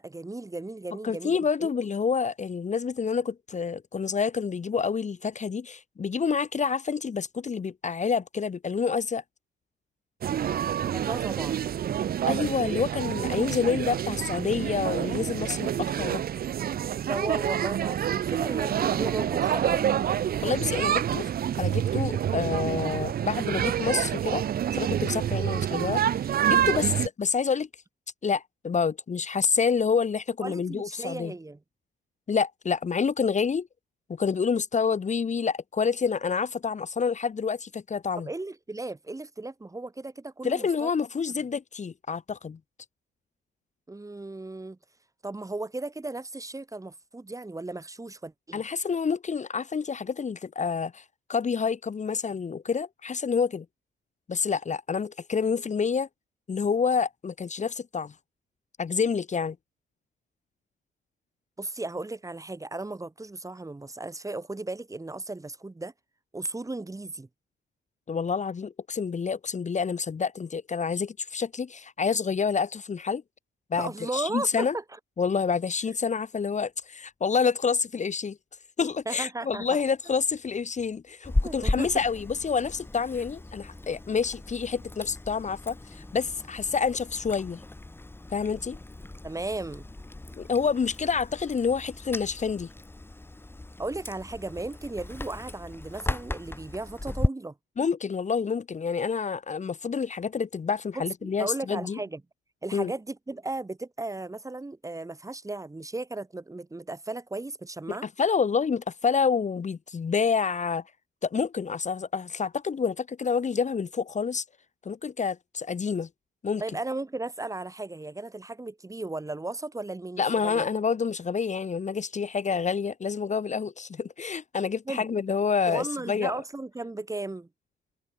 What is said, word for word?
جميل جميل جميل جميل فكرتيني برضو جميل. باللي هو يعني بمناسبة ان انا كنت كنا صغيرة كانوا بيجيبوا قوي الفاكهة دي، بيجيبوا معاه كده، عارفة انت البسكوت اللي بيبقى علب كده بيبقى لونه ازرق؟ اه طبعا. ايوه اللي هو كان ايام زمان ده بتاع السعودية ونزل مصر متأخر ده. اه والله العظيم كنت بشوف عليه برضه اعلانات. والله بصي انا جبته، انا جبته آه بعد ما جيت مصر كده، اصل انا كنت مسافرة هنا وانا صغيرة. جبته بس بس عايزة اقول لك لا، برضه مش حاساه اللي هو اللي احنا كنا كواليتي بندوقه في مش هي السعودية. هي. لا لا، مع انه كان غالي وكانوا بيقولوا مستورد وي وي، لا الكواليتي انا انا عارفه طعم اصلا، أنا لحد دلوقتي فاكره طب طعمه. ايه الاختلاف؟ ايه الاختلاف؟ ما هو كده كده كله اختلاف ان هو ما مستورد. فيهوش زبده كتير اعتقد. امم طب ما هو كده كده نفس الشركة المفروض يعني، ولا مغشوش ولا انا ايه؟ حاسه ان هو ممكن، عارفه انت الحاجات اللي تبقى كوبي هاي كوبي مثلا وكده، حاسه ان هو كده. بس لا لا، انا متاكده مليون في الميه ان هو ما كانش نفس الطعم، اجزم لك يعني. بصي هقول لك على حاجة، انا ما جربتوش بصراحة من مصر، انا سفاق. وخدي بالك ان اصلا البسكوت ده اصوله انجليزي. والله العظيم اقسم بالله اقسم بالله انا مصدقت، انت كان عايزاكي تشوفي شكلي عيله صغيره لقيته في المحل بعد عشرين الله. سنه. والله بعد عشرين سنه، عارفه اللي هو والله لا تخلصي في القرشين. والله لا تخلصي في القرشين. كنت متحمسه قوي. بصي هو نفس الطعم يعني، انا ح- ماشي في حته نفس الطعم عارفه، بس حاساه انشف شويه، فاهمه انت؟ تمام. هو مشكله اعتقد ان هو حته النشفان دي. اقول لك على حاجة، ما يمكن يا لولو قاعد عند مثلا اللي بيبيع فترة طويلة. ممكن والله ممكن يعني، انا المفروض ان الحاجات اللي بتتباع في محلات بصي اللي هي هقول لك استيراد على دي. حاجة، مم. الحاجات دي بتبقى بتبقى مثلا آه، ما فيهاش لعب، مش هي كانت مت- مت- متقفلة كويس متشمعة. متقفله والله متقفله وبيتباع. ط- ممكن اصل أصل اعتقد وانا فاكره كده الراجل جابها من فوق خالص، فممكن كانت قديمه. طيب ممكن. انا ممكن اسال على حاجه، هي كانت الحجم الكبير ولا الوسط ولا الميني لا ما انا الصغير؟ أنا برضه مش غبيه يعني، لما اجي اشتري حاجه غاليه لازم اجاوب الاول. انا جبت طب حجم اللي هو الصغنن ده الصغير. اصلا كان بكام؟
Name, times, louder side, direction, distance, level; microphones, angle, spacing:
voice 1, 0.0-1.7 10.9-11.7 17.0-19.9 25.4-25.6 26.6-26.9 30.4-31.6 38.2-40.9 43.9-44.8 45.2-48.6 61.6-65.9 66.3-67.3 73.8-74.8 79.1-79.7 81.4-82.0 89.2-89.9 93.8-97.5 100.9-102.2 102.6-108.1 116.6-120.7 124.9-125.1 125.7-127.5, right 2 dB, 15° right, 2.5 m, -35 dB
voice 2, 1.0-9.2 12.3-16.2 20.4-21.3 21.6-24.4 24.8-26.0 26.3-27.7 28.2-31.3 32.3-33.7 34.1-38.3 40.4-42.6 48.5-51.0 51.3-53.6 54.3-56.1 56.5-58.1 58.8-59.5 68.1-73.2 73.7-74.7 75.2-78.4 78.8-87.6 88.3-88.8 90.3-92.7 97.8-102.0 102.7-102.9 107.9-110.8 111.2-114.4 114.8-116.1 116.4-116.6 120.2-126.3, left 5 dB, 35° left, 1.6 m, -28 dB
sound 1, 10.2-27.1, right 10 dB, 50° right, 0.6 m, -27 dB
Chewing mastication, 81.2-97.3, left 2 dB, 10° left, 1.3 m, -36 dB
cardioid pair, 90°, 20 cm